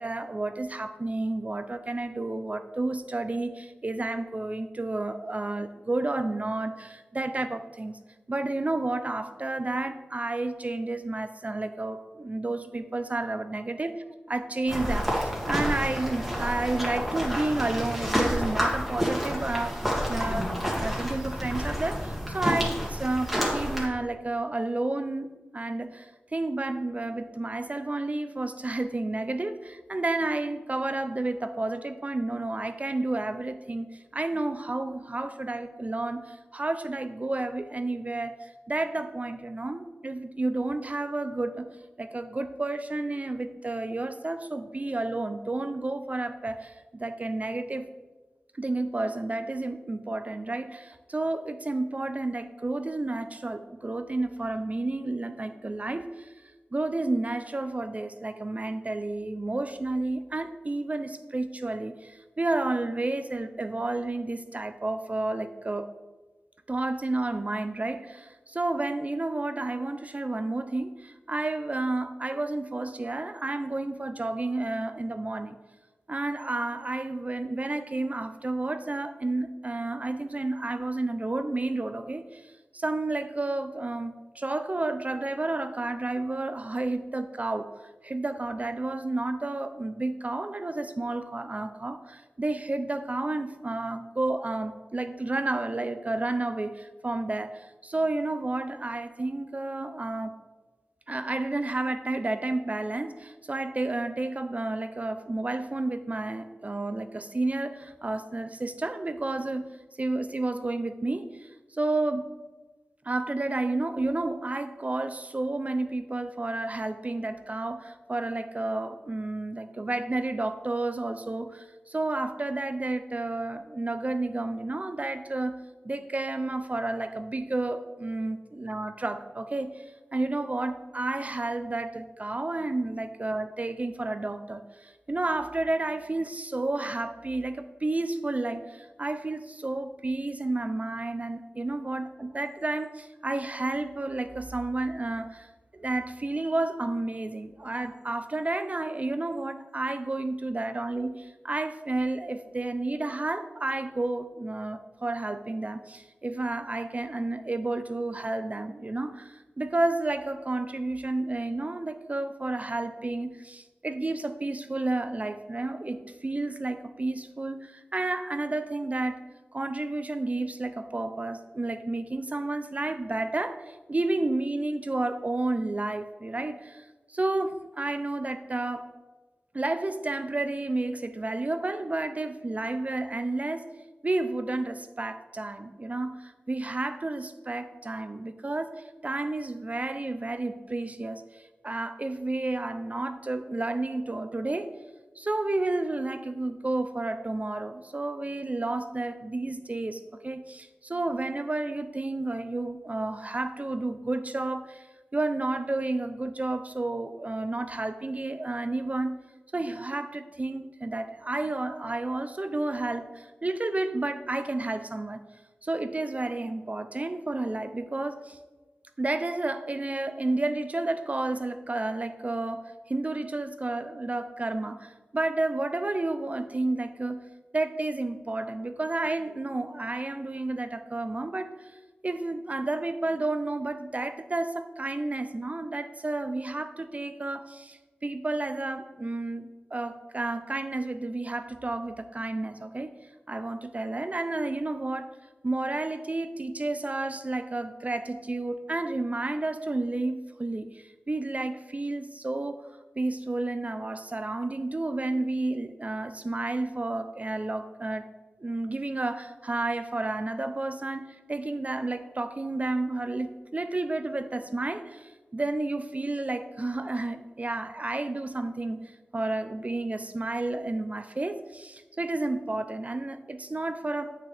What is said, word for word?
uh, what is happening, what can I do, what to study, is I am going to uh, good or not, that type of things. But you know what, after that I changes my son, like uh, those peoples are negative, I change them. And i i like to being alone if there is not a positive uh, uh, uh, thinking of friends are there. So I uh, keep uh, like uh, alone and think, but uh, with myself only. First I think negative, and then I cover up the, with a positive point. No, no, I can do everything. I know how how should I learn, how should I go every, anywhere. That's the point, you know. If you don't have a good, like a good person eh, with uh, yourself, so be alone. Don't go for a pe- like a negative thinking person. That is im- important, right? So it's important, like growth is natural. Growth in for a meaning li- like a life, growth is natural for this, like uh, mentally, emotionally, and even spiritually. We are always e- evolving this type of uh, like uh, thoughts in our mind, right? So when, you know what, I want to share one more thing. I uh, I was in first year. I am going for jogging uh, in the morning. And uh, I when when I came afterwards, uh, in uh, I think so in, I was in a road, main road, okay. Some like a um, truck or truck driver or a car driver hit the cow, hit the cow. That was not a big cow, that was a small cow, uh, cow. They hit the cow and uh, go um, like run away, like uh, run away from there. So you know what, I think uh, uh, I I didn't have at time, that time balance. So I take uh, take up uh, like a mobile phone with my uh, like a senior uh, s- sister, because uh, she she was going with me. So after that, I, you know, you know I called so many people for uh, helping that cow, for uh, like uh, mm, like veterinary doctors also. So after that, that uh, Nagar Nigam, you know, that uh, they came uh, for a, like a bigger um, uh, truck, okay. And you know what, I helped that cow and like uh, taking for a doctor. You know, after that I feel so happy, like a peaceful, like I feel so peace in my mind. And you know what, at that time I help uh, like uh, someone. Uh, that feeling was amazing. And after that, I, you know what, I go into that only. I feel if they need help, I go uh, for helping them. If uh, I can unable to help them, you know, because like a contribution, uh, you know, like uh, for helping, it gives a peaceful uh, life. You know, it feels like a peaceful. And another thing, that contribution gives like a purpose, like making someone's life better, giving meaning to our own life, right? So I know that uh, life is temporary, makes it valuable, but if life were endless, we wouldn't respect time. You know, we have to respect time, because time is very, very precious. Uh, if we are not uh, learning to today, so we will like go for a tomorrow. So we lost that these days, okay. So whenever you think uh, you uh, have to do good job, you are not doing a good job, so uh, not helping uh, anyone. So you have to think that i al- I also do help little bit, but I can help someone. So it is very important for a life, because that is a, in a Indian ritual that calls like, uh, like uh, Hindu ritual is called uh, karma. But uh, whatever you uh, think, like uh, that is important, because I know I am doing that a karma. But if other people don't know, but that that's a kindness, no, that's uh, we have to take uh, people as a, um, a ki- kindness, with we have to talk with a kindness, okay. I want to tell that. And uh, you know what, morality teaches us like a gratitude and remind us to live fully. We like feel so peaceful in our surrounding too, when we uh, smile for uh, lo- uh, mm, giving a hi for another person, taking them, like talking them a lit- little bit with a smile. Then you feel like yeah, I do something for uh, being a smile in my face. So it is important, and it's not for a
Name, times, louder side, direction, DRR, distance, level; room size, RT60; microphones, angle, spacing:
voice 1, 0.0-8.0 8.3-19.8 20.1-33.9 34.1-41.7 42.0-47.9 48.6-56.3 56.7-65.9 66.7-75.6 76.1-87.7 88.0-100.3 101.1-109.7 110.0-112.3 113.0-125.6 125.8-129.8 130.1-169.2 169.5-176.8 177.1-178.8 179.5-183.6 184.0-188.7 189.0-191.2 191.6-194.7 195.2-204.9 205.1-209.2 209.5-215.2 215.6-218.4 219.0-227.2 227.5-231.5 232.0-242.9 243.3-245.1 245.4-252.6 253.0-258.1 258.4-268.8 269.1-274.1, right 2 dB, 40° right, 9 dB, 0.6 m, -31 dB
sound 1, 14.7-23.9, equal, 5° right, 2.1 m, -29 dB
8.7 x 5.9 x 3.5 m, 1.2 s
wide cardioid pair, 70°, 4 cm